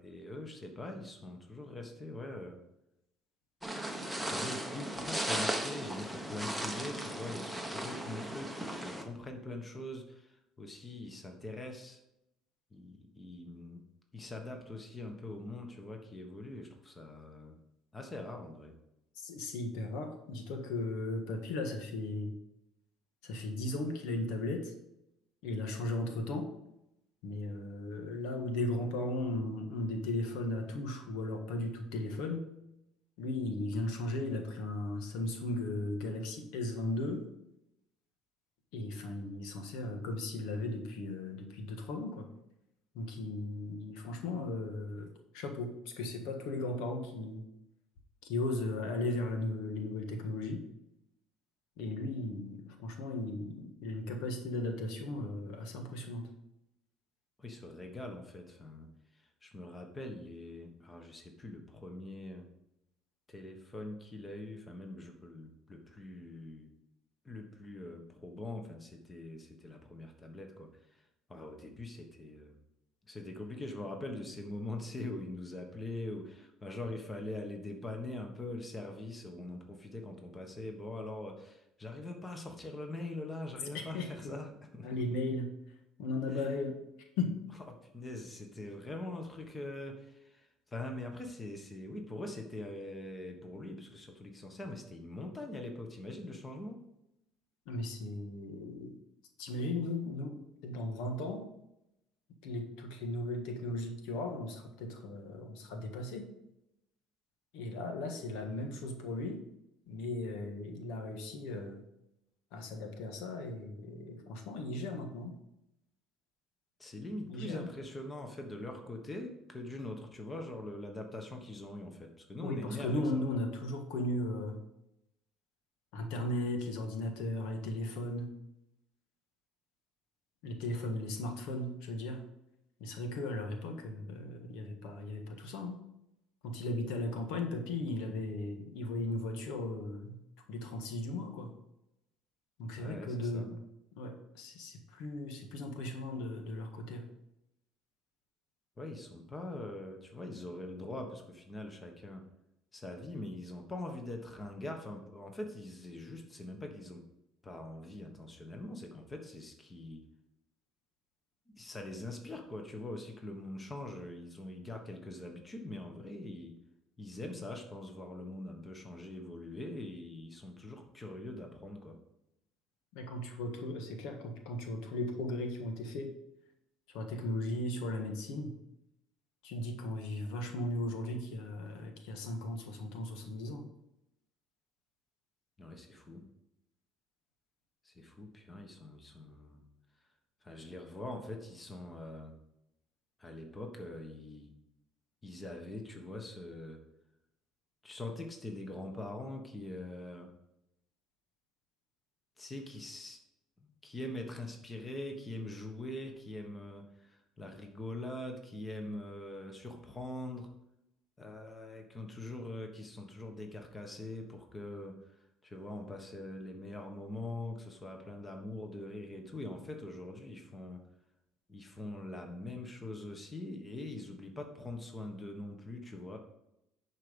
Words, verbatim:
Et eux, je sais pas, ils sont toujours restés, ouais. Euh, ils comprennent plein de choses aussi, ils s'intéressent, ils, ils, ils s'adaptent aussi un peu au monde, tu vois, qui évolue, et je trouve ça assez rare en vrai. C'est c'est hyper rare. Dis-toi que papy, là, ça fait, ça fait dix ans qu'il a une tablette et il a changé entre-temps. Mais euh, là où des grands-parents ont, ont des téléphones à touche ou alors pas du tout de téléphone, lui, il vient de changer. Il a pris un Samsung euh, Galaxy S vingt-deux et enfin, il s'en sert euh, comme s'il l'avait depuis, euh, depuis deux trois ans, quoi. Donc, il- franchement, euh, chapeau. Parce que c'est pas tous les grands-parents qui, qui osent aller vers la nou- les nouvelles technologies. Et lui, il- franchement, il, il a une capacité d'adaptation euh, assez impressionnante. Oui, ils se régalent en fait. Enfin, je me rappelle les. Alors, je sais plus le premier téléphone qu'il a eu, enfin même je- le, le plus le plus euh, probant, enfin c'était c'était la première tablette quoi. Alors, au début c'était euh, c'était compliqué. Je me rappelle de ces moments, tu sais, où il nous appelait, où bah, genre il fallait aller dépanner un peu le service, où on en profitait quand on passait. Bon alors, euh, j'arrive pas à sortir le mail là, j'arrive pas à faire ça. Ah, les mails, on en a barré. Oh punaise, c'était vraiment un truc. euh, Enfin, mais après, c'est, c'est, oui, pour eux, c'était, euh, pour lui, parce que surtout lui qui s'en sert, mais c'était une montagne à l'époque, t'imagines le changement? Non, mais c'est. T'imagines, nous, nous, peut-être dans vingt ans, les- toutes les nouvelles technologies qu'il y aura, on sera peut-être euh, on sera dépassé. Et là, là c'est la même chose pour lui, mais euh, il a réussi euh, à s'adapter à ça et, et franchement, il gère maintenant. C'est limite Il plus gère. impressionnant, en fait, de leur côté que d'une autre, tu vois, genre le- l'adaptation qu'ils ont eu, en fait. Parce que nous, on Oui, est parce nés que nous, avec on, ça. nous, on a toujours connu euh, Internet, les ordinateurs, les téléphones, les téléphones, les smartphones, je veux dire. Mais c'est vrai qu'à leur époque, euh, il n'y avait pas, il y avait pas tout ça, hein. Quand il habitait à la campagne, papy, il avait, il voyait une voiture euh, tous les trente-six du mois, quoi. Donc c'est vrai Ouais, que c'est ça. de, ouais, c'est c'est plus, c'est plus impressionnant de, de leur côté. Ouais, ils sont pas, euh, tu vois, ils auraient le droit, parce qu'au final, chacun sa vie, mais ils ont pas envie d'être un gars. Enfin, en fait, ils- c'est juste, c'est même pas qu'ils ont pas envie intentionnellement, c'est qu'en fait, c'est ce qui, ça les inspire, quoi. Tu vois aussi que le monde change, ils ont, ils gardent quelques habitudes, mais en vrai, ils, ils aiment ça, je pense, voir le monde un peu changer, évoluer, et ils sont toujours curieux d'apprendre, quoi. Mais quand tu vois tout, c'est clair, quand, quand tu vois tous les progrès qui ont été faits sur la technologie, sur la médecine, tu te dis qu'on vit vachement mieux aujourd'hui qu'il y a, qu'il y a cinquante, soixante ans, soixante-dix ans. Ouais, c'est fou, c'est fou, puis hein, ils sont, ils sont, enfin, je les revois, en fait, ils sont, euh, à l'époque, euh, ils, ils avaient, tu vois, ce, tu sentais que c'était des grands-parents qui, euh, tu sais, qui, s- qui aiment être inspirés, qui aiment jouer, qui aiment euh, la rigolade, qui aiment euh, surprendre, euh, qui ont toujours, euh, qui se sont toujours décarcassés pour que, tu vois, on passe euh, les meilleurs moments, que ce soit plein d'amour, de rire et tout. Et en fait, aujourd'hui, ils font, ils font la même chose aussi et ils n'oublient pas de prendre soin d'eux non plus, tu vois.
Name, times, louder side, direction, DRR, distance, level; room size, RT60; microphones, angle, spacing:
voice 1, 0.0-2.6 4.3-12.0 12.7-13.8 14.1-17.6 17.9-18.7 57.4-58.9 59.1-62.5 63.3-66.7 67.2-72.5 73.0-84.5 84.7-85.0 86.3-86.4 87.9-96.8 116.8-123.2 142.8-143.5 148.8-152.2 152.7-157.0 157.4-160.0 161.5-166.5 167.0-172.0 185.6-186.3 187.8-189.6 190.4-192.3 193.2-194.5 195.2-196.8 197.8-200.3 202.4-203.2 203.6-210.5 211.2-215.2 215.4-220.8 221.5-226.2, left 2 dB, 15° left, 3 dB, 1.2 m, -43 dB
sound 1, 3.6-9.0, right 1 dB, ahead, 1.0 m, -37 dB
voice 2, 19.1-22.3 23.2-24.7 25.4-26.5 27.2-32.4 33.2-37.2 38.7-42.3 42.9-47.4 48.2-50.6 51.8-56.3 83.7-84.3 84.8-85.5 86.0-86.8 87.2-87.4 97.6-99.0 99.4-101.5 102.4-106.3 107.5-109.4 109.9-111.8 112.5-115.4 117.3-117.7 122.4-124.6 125.9-128.3 130.4-132.2 132.8-135.8 136.4-140.2 140.5-141.5 142.6-143.6 143.9-147.1 172.9-176.1 176.9-178.5 179.4-183.7, left 2 dB, 80° left, 4 dB, 1.6 m, -37 dB
10.5 x 4.6 x 5.2 m, 0.84 s
cardioid pair, 145°, 0 cm